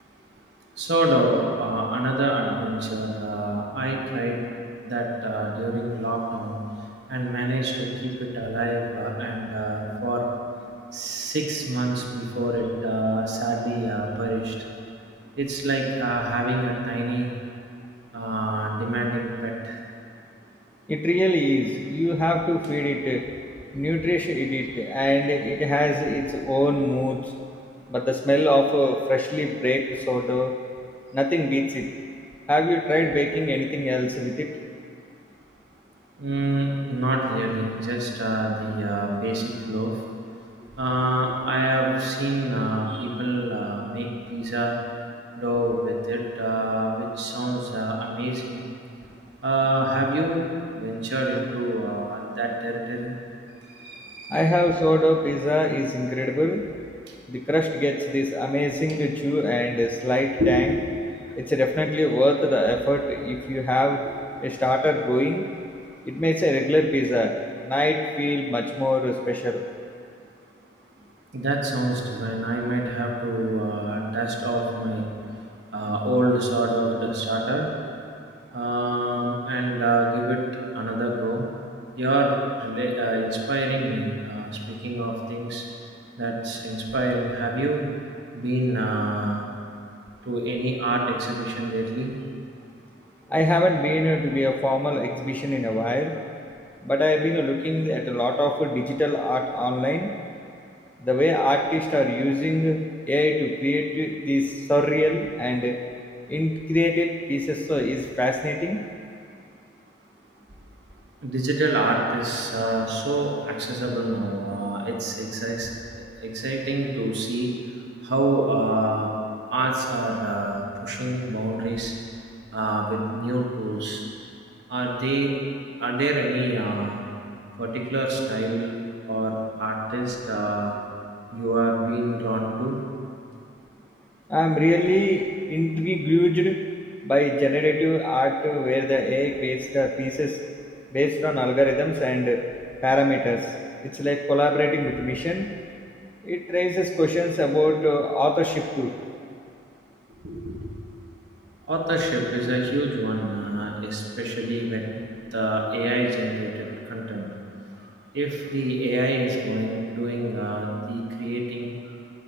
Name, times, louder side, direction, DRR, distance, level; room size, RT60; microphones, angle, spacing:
voice 1, 0.8-4.4 4.8-6.6 7.1-10.3 10.9-14.5 15.4-17.3 18.1-19.8 36.2-39.9 40.8-44.7 45.4-48.6 49.4-50.4 50.7-53.1 53.7-54.4 60.4-60.6 71.3-75.0 75.7-77.7 78.5-80.4 80.7-81.4 82.0-85.6 86.2-87.8 88.3-89.4 90.3-92.1 111.2-115.7 115.9-117.5 118.0-119.1 119.5-121.9 122.5-124.0 124.7-125.3 125.8-127.0 127.6-128.7 129.1-129.3 129.6-130.7 131.3-132.8 150.2-150.7 151.7-155.0 155.3-157.3 158.1-161.7, right 1 dB, 65° right, 0 dB, 1.1 m, -26 dB
voice 2, 20.9-23.3 23.7-27.3 27.9-30.5 31.1-31.9 32.5-34.5 54.3-56.6 57.3-60.7 61.4-64.0 64.4-65.4 66.1-67.4 67.7-69.6 93.3-96.1 96.8-100.1 101.0-102.8 103.1-105.8 106.3-108.8 134.3-136.6 137.0-140.4 140.9-142.4 142.8-143.6 143.8-145.5 146.2-148.9, left 1 dB, 10° left, 3 dB, 0.3 m, -23 dB
17.0 x 6.3 x 2.7 m, 2.4 s
head